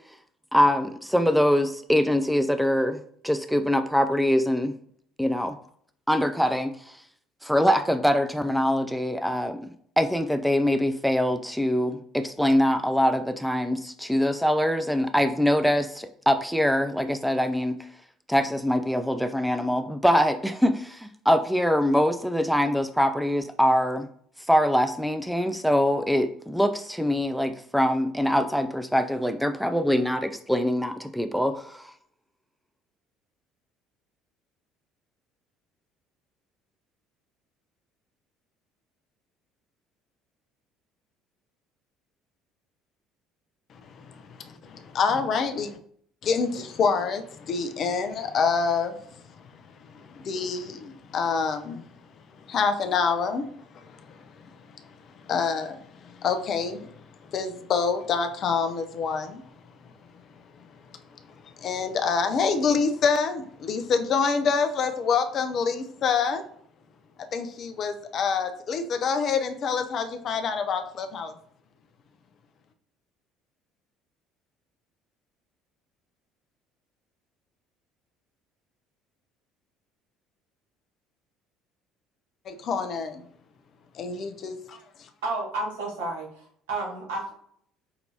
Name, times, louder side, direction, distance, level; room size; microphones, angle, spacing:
voice 1, 0.5-4.7 5.2-5.6 6.1-6.8 7.4-9.7 10.0-17.8 18.3-24.1 24.5-31.8, equal, ahead, 0.3 m, -23 dB
voice 2, 43.8-45.8 46.2-49.0 49.9-51.8 52.5-53.4 53.7-54.3 55.3-56.9 57.3-59.4 61.6-66.4 67.3-71.3 82.5-83.2 83.9-84.8, left 5 dB, 50° left, 0.6 m, -27 dB
voice 3, 85.2-87.3, right 2 dB, 70° right, 1.7 m, -31 dB
5.8 x 2.6 x 2.8 m
figure-of-eight pair, 55°, 0 cm